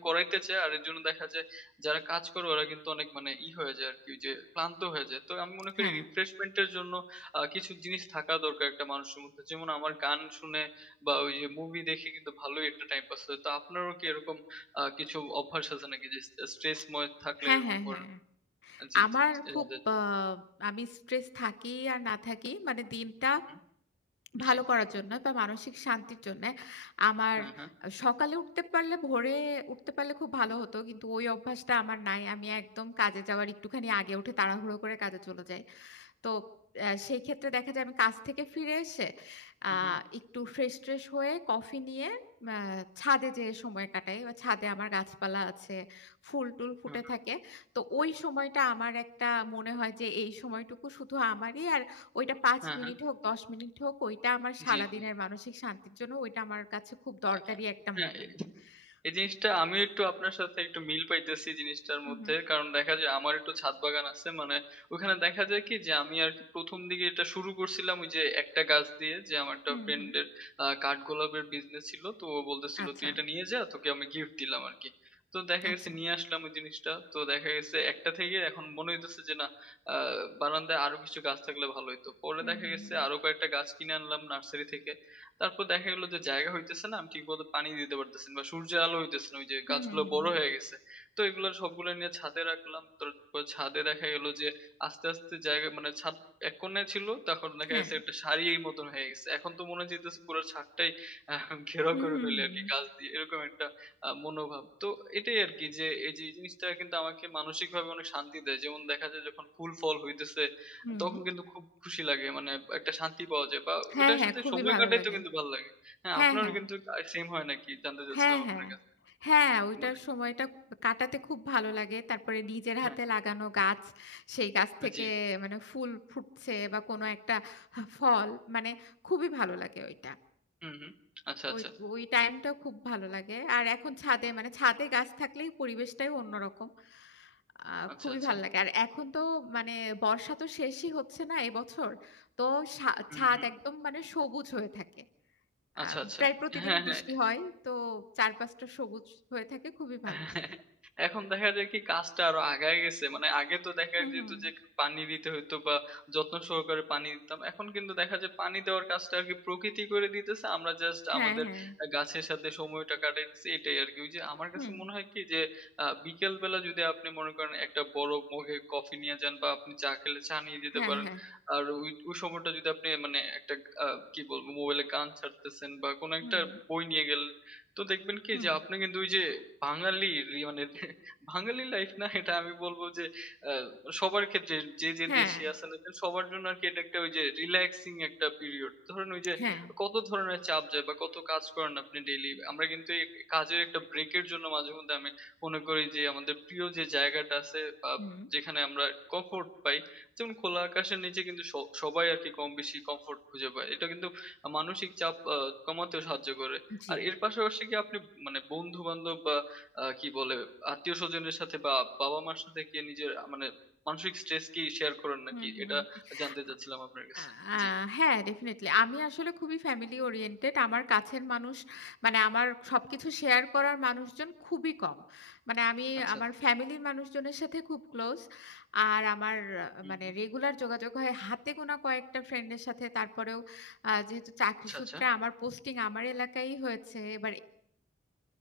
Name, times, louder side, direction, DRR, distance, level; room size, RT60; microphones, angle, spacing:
voice 1, 0.0-18.0 18.8-19.0 19.5-19.8 24.4-24.6 27.4-27.7 39.7-39.9 46.9-47.0 52.6-52.9 54.7-54.8 58.0-58.5 59.0-74.9 75.3-109.3 109.6-114.2 114.5-118.4 122.8-122.9 124.9-125.1 130.6-130.9 131.3-131.7 138.0-138.2 143.1-143.4 145.8-146.2 146.5-147.0 150.1-150.6 151.0-154.5 154.8-198.0 198.3-206.6 206.9-213.5 213.9-217.3 217.6-217.7 229.8-230.1 234.7-235.0, right 1 dB, 5° right, 9 dB, 1.3 m, -35 dB
voice 2, 17.4-18.2 18.6-23.4 24.3-28.4 28.7-36.4 36.7-58.1 62.1-62.3 69.7-70.1 72.8-73.2 75.6-75.7 82.4-82.9 89.7-90.3 97.7-97.9 101.9-102.7 110.8-111.2 113.9-115.0 116.1-116.7 118.1-118.7 119.2-120.5 120.8-130.2 131.5-137.3 137.6-145.0 145.8-149.0 149.3-150.3 154.0-154.5 161.1-161.7 164.6-164.9 170.7-171.2 176.2-176.5 178.3-178.5 185.1-185.4 189.4-189.7 198.0-198.3 206.8-207.1 215.3-215.8 216.1-216.3 217.1-237.4, left 5 dB, 80° left, 14 dB, 0.9 m, -33 dB
26.5 x 13.5 x 8.1 m, 0.64 s
head